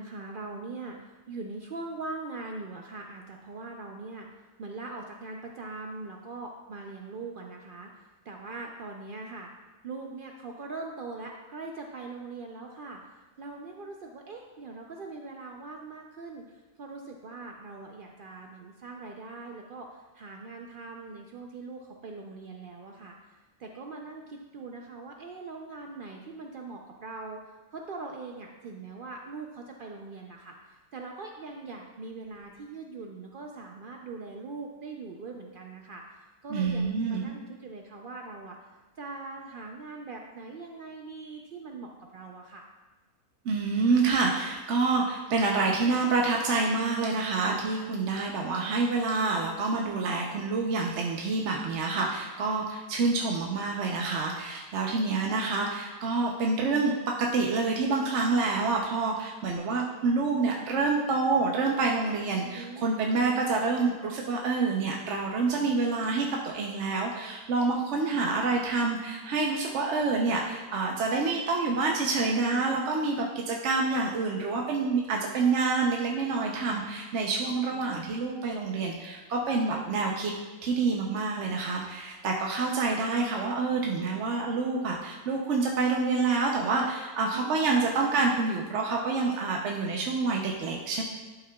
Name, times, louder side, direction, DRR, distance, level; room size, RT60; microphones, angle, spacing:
voice 1, 0.0-4.3 4.6-9.5 9.8-23.2 23.6-27.4 27.7-38.7 39.0-42.7 62.4-62.9 77.4-77.9 87.3-87.9, right 3 dB, 85° right, 2 dB, 0.4 m, -41 dB
voice 2, 36.5-37.2 43.4-80.3 80.6-91.0, right 3 dB, 60° right, 0 dB, 0.9 m, -27 dB
11.5 x 5.7 x 2.2 m, 1.3 s
omnidirectional pair, 1.5 m